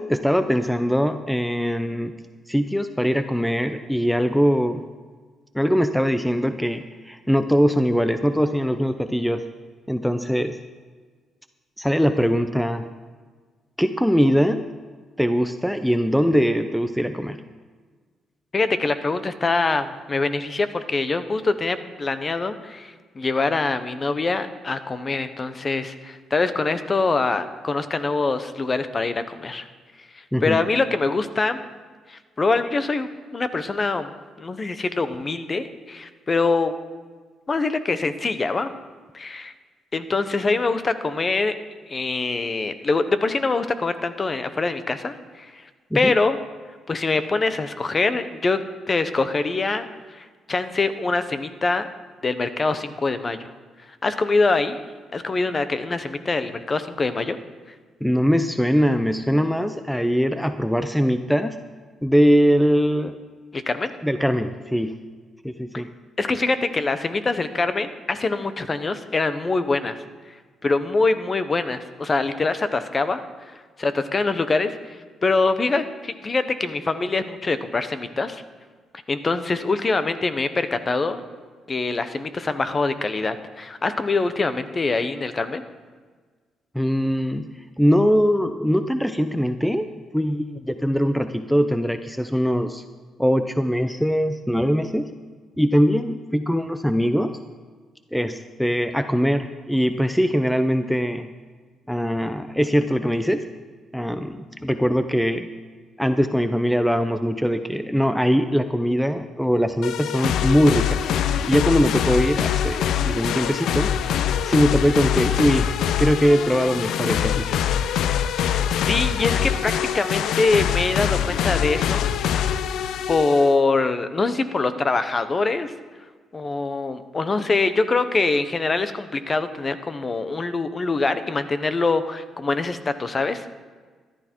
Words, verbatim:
Estaba pensando en sitios para ir a comer y algo, algo me estaba diciendo que no todos son iguales, no todos tienen los mismos platillos. Entonces, sale la pregunta, ¿qué comida te gusta y en dónde te gusta ir a comer? Fíjate que la pregunta está, me beneficia porque yo justo tenía planeado llevar a mi novia a comer, entonces tal vez con esto ah, conozca nuevos lugares para ir a comer. Pero a mí lo que me gusta, probablemente yo soy una persona, no sé si decirlo humilde, pero vamos a decirle que sencilla, ¿va? Entonces a mí me gusta comer, eh, luego- de por sí no me gusta comer tanto eh, afuera de mi casa, Ujú. pero pues si me pones a escoger, yo te escogería chance una semita del mercado cinco de mayo. ¿Has comido ahí? ¿Has comido una, que- una semita del mercado cinco de mayo? No me suena, me suena más a ir a probar semitas del, ¿El Carmen? del Carmen. Sí, sí, sí, sí. Es que fíjate que las semitas del Carmen hace no muchos años eran muy buenas, pero muy, muy buenas. O sea, literal se atascaba, se atascaba en los lugares, pero fíjate, fíjate que mi familia es mucho de comprar semitas. Entonces, últimamente me he percatado que las semitas han bajado de calidad. ¿Has comido últimamente ahí en el Carmen? Mm, no, no tan recientemente, fui, ya tendrá un ratito, tendrá quizás unos ocho meses, nueve meses, y también fui con unos amigos, este, a comer, y pues sí, generalmente, ah, es cierto lo que me dices. Am, recuerdo que antes con mi familia hablábamos mucho de que, no, ahí la comida o las semitas son muy ricas, y ya cuando me tocó ir hace, hace un tiempecito, sí me topé con que, uy, creo que he probado mejores cosas. Sí, y es que prácticamente me he dado cuenta de eso por, no sé si por los trabajadores o, o no sé, yo creo que en general es complicado tener como un, lu- un lugar y mantenerlo como en ese estatus, ¿sabes?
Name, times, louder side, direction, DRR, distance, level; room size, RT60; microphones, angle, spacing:
voice 1, 0.0-2.1 2.5-4.8 5.5-9.4 9.9-10.6 11.8-12.9 13.8-14.6 15.2-17.4 30.3-30.6 45.9-46.2 58.0-61.6 62.0-63.2 64.0-65.0 65.4-65.9 86.7-87.5 87.8-89.9 90.1-92.8 93.2-95.1 95.6-97.4 98.1-101.3 101.9-103.4 103.9-105.5 106.0-111.0 111.5-113.9 114.4-117.5, equal, ahead, 9 dB, 0.6 m, -21 dB
voice 2, 18.5-29.7 30.4-31.6 32.1-34.1 34.4-36.7 37.5-38.7 39.1-39.5 39.9-41.5 41.9-45.6 45.9-46.4 46.9-48.6 48.9-51.9 52.2-53.5 54.0-54.8 55.1-57.4 63.5-63.9 66.2-70.3 70.6-74.9 75.2-78.4 79.1-81.2 81.7-85.6 118.9-122.1 122.4-122.6 123.1-125.7 126.3-133.5, left 3 dB, 30° left, 11 dB, 0.9 m, -24 dB
sound 1, 109.8-123.5, left 9 dB, 80° left, 0.5 m, -24 dB
14.0 x 12.0 x 4.5 m, 1.5 s
cardioid pair, 90°, 0 cm